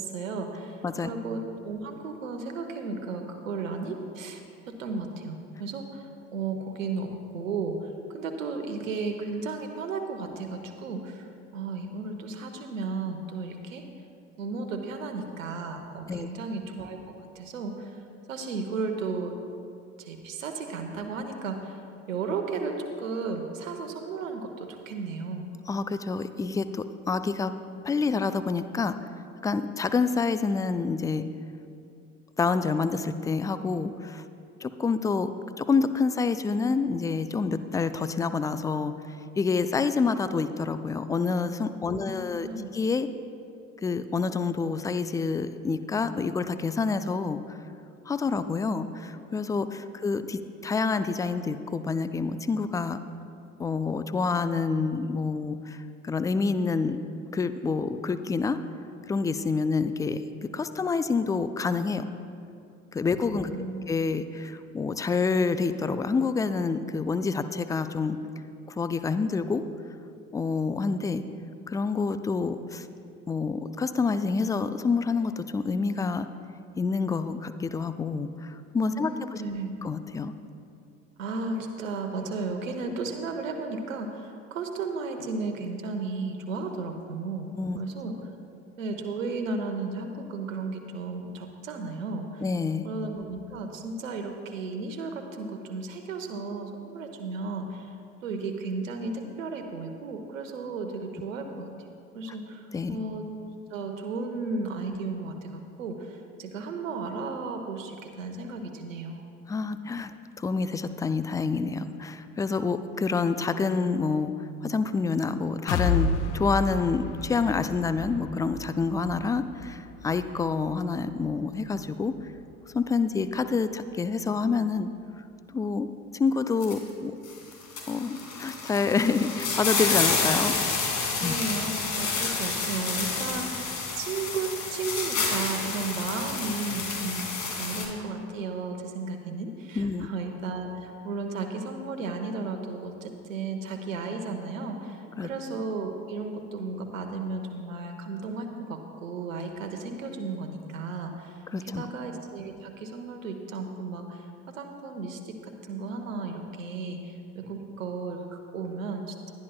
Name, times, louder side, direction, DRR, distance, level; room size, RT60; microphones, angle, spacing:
voice 1, 0.0-4.4 4.7-13.8 14.4-18.0 18.3-19.4 20.0-21.8 22.1-25.5 41.9-42.7 49.7-50.0 63.5-63.8 78.9-79.7 81.2-88.2 88.8-92.4 92.8-98.0 98.2-101.7 102.1-103.3 103.7-109.3 131.2-159.3, right 4 dB, 75° right, 5 dB, 0.9 m, -34 dB
voice 2, 25.7-27.5 27.8-28.9 29.4-31.2 32.4-34.2 34.6-35.3 35.6-38.9 39.4-42.5 42.7-43.1 43.8-47.6 48.1-53.0 53.6-57.0 57.3-58.6 59.1-62.1 62.9-63.5 63.9-68.2 68.7-69.6 70.3-71.2 71.7-72.9 73.3-76.3 76.8-79.4 79.8-80.3 87.6-87.8 92.4-92.9 102.7-103.0 109.5-114.3 114.6-116.1 116.3-122.1 122.7-124.9 125.5-125.9 126.2-127.1 127.9-130.5 131.2-131.3 139.8-140.1 145.2-145.3 151.5-151.9, left 4 dB, 10° left, 11 dB, 0.3 m, -27 dB
sound 1, 115.7-123.5 123.9-124.0 124.4-124.5, left 4 dB, 60° left, 0.8 m, -33 dB
sound 2, 126.6-126.8 127.3-137.9, left 4 dB, 40° left, 2.4 m, -29 dB
19.0 x 11.5 x 2.2 m, 2.5 s
figure-of-eight pair, 60°, 39 cm